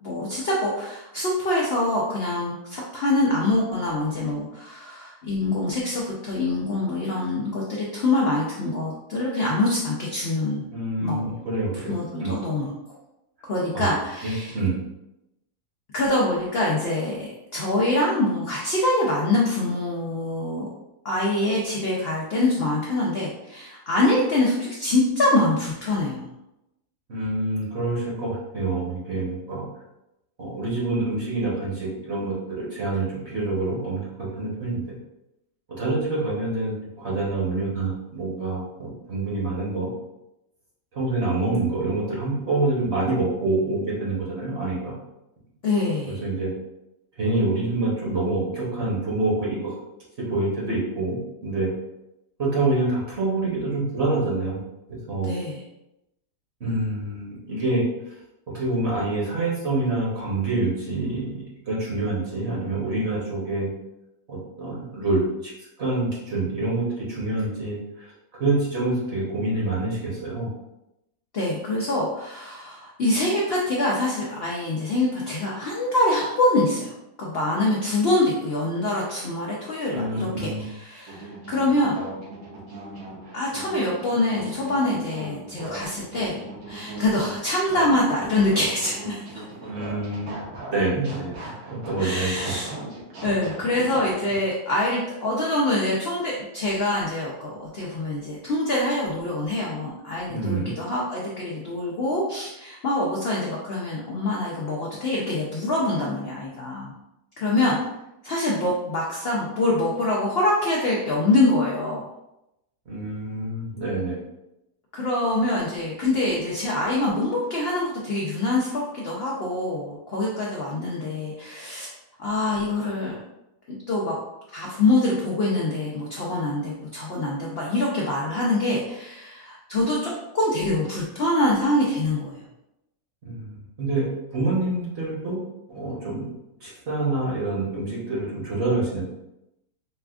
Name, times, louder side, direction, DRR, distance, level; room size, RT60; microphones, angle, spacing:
voice 1, 0.0-10.7 11.0-11.4 11.7-12.7 13.5-14.6 15.9-20.7 21.0-26.3 45.6-46.2 55.2-55.6 71.3-76.9 77.2-82.0 83.3-86.4 86.7-89.4 92.0-92.7 93.2-106.9 107.4-107.8 108.2-112.1 114.9-121.9 122.2-123.2 123.7-124.1 124.5-132.4, left 2 dB, 65° left, -4 dB, 0.6 m, -25 dB
voice 2, 10.7-12.4 13.7-13.9 14.2-14.7 27.1-29.6 30.4-34.8 35.7-39.9 40.9-44.9 46.1-46.5 47.2-49.7 50.2-51.7 52.4-54.6 55.1-55.3 56.6-57.8 58.5-63.7 64.3-65.5 65.8-68.1 68.4-70.5 79.9-80.6 89.7-90.4 90.7-91.3 91.7-92.6 100.3-100.7 112.9-114.2 133.2-134.1 134.3-135.4 135.7-136.3 136.6-139.0, right 2 dB, 45° right, -6 dB, 1.1 m, -26 dB
sound 1, 81.1-94.4, right 2 dB, 70° right, 1.4 m, -38 dB
4.1 x 2.3 x 2.4 m, 0.90 s
omnidirectional pair, 1.6 m